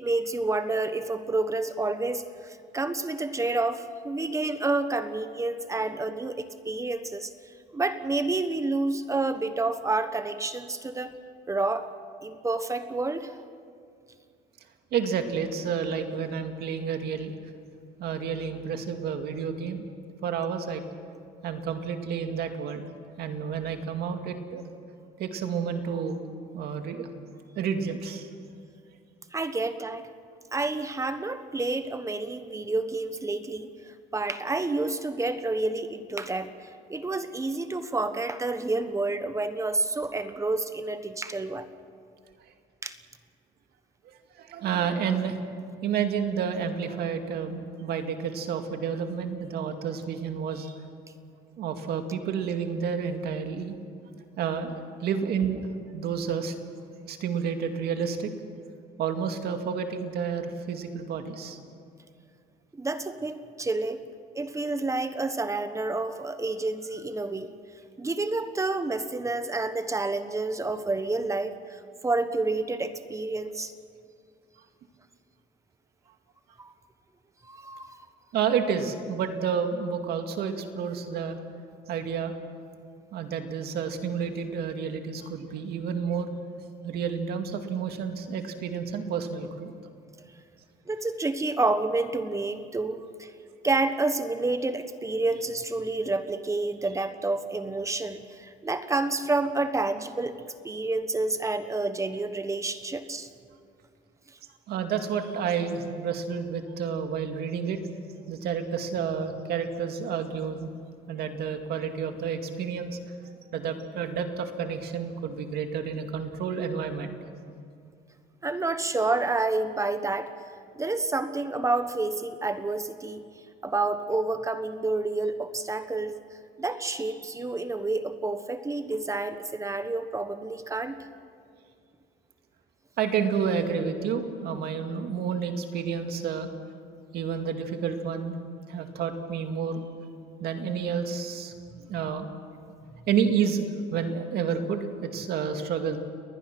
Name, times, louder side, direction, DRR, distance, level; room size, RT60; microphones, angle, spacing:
voice 1, 0.0-7.3 7.7-11.1 11.5-11.9 12.2-13.4 29.3-30.1 30.5-41.7 42.8-43.0 62.7-64.0 64.3-67.5 68.0-73.7 76.6-76.7 77.4-78.0 90.9-93.3 93.6-100.4 100.6-103.3 118.4-120.3 120.7-123.2 123.6-126.1 126.6-131.0, right 2 dB, 20° right, 10 dB, 1.3 m, -29 dB
voice 2, 14.9-17.3 18.0-19.8 20.2-20.9 21.4-22.9 23.2-24.6 25.2-26.2 26.5-27.1 27.6-28.3 44.0-45.4 45.8-50.8 51.6-53.8 54.4-55.7 55.9-56.6 57.1-58.3 59.0-61.6 78.3-81.4 81.9-82.4 83.1-86.3 86.8-89.7 104.7-107.8 108.3-110.7 111.1-113.0 113.5-117.2 133.0-136.5 137.1-138.4 138.7-139.8 140.4-142.3 143.1-143.7 143.9-146.0, right 7 dB, 70° right, 6 dB, 2.3 m, -30 dB
30.0 x 20.5 x 6.2 m, 2.3 s
cardioid pair, 110°, 17 cm